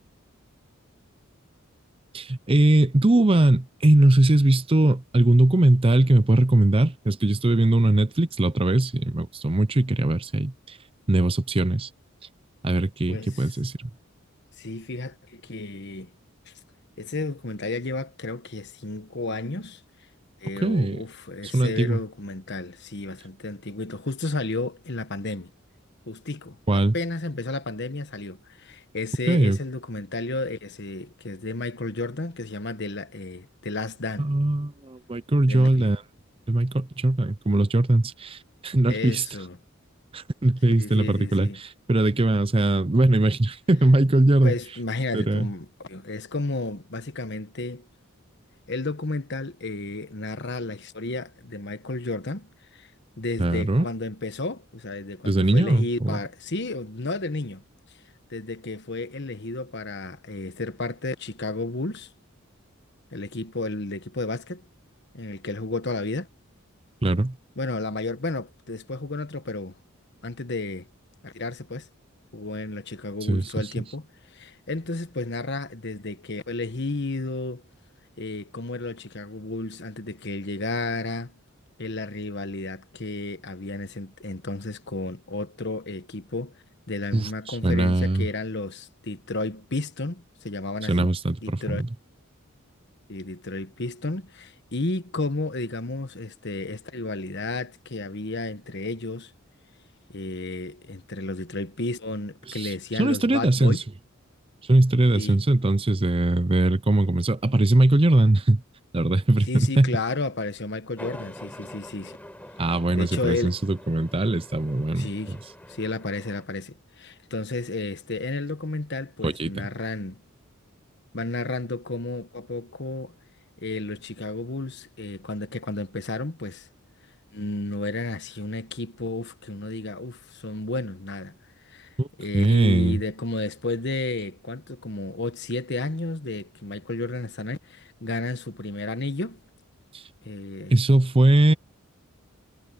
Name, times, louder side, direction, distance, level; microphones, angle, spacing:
voice 1, 2.1-10.8 11.1-11.9 12.6-13.9 20.6-21.0 21.5-22.0 26.7-26.9 29.3-29.6 34.2-36.0 36.5-39.2 40.1-44.5 45.1-45.5 53.4-53.9 55.3-56.2 67.0-67.4 73.3-73.4 87.1-88.3 90.9-91.9 102.5-102.7 103.0-103.8 104.7-108.6 108.9-109.9 112.6-115.4 119.2-119.5 132.0-132.1 132.3-133.0 139.9-140.0 140.7-141.5, right 2 dB, 25° right, 0.7 m, -21 dB
voice 2, 13.1-13.5 14.6-16.1 16.5-16.6 17.0-19.8 20.4-25.5 26.1-34.3 35.5-35.9 38.9-39.6 40.8-41.6 44.4-47.9 48.7-52.9 53.2-57.6 58.3-62.1 63.1-64.7 65.1-66.3 67.6-69.7 70.2-70.9 71.2-71.9 72.3-77.6 78.2-81.3 81.8-86.6 86.9-91.1 91.4-91.8 93.1-99.3 100.1-103.8 105.1-105.4 109.5-112.2 112.9-113.6 115.0-115.4 115.7-120.2 121.1-123.2 123.6-126.7 127.3-131.3 131.6-139.4 140.2-140.7, left 2 dB, 55° left, 1.3 m, -32 dB
sound 1, 111.0-116.4, left 1 dB, 5° left, 4.2 m, -44 dB
head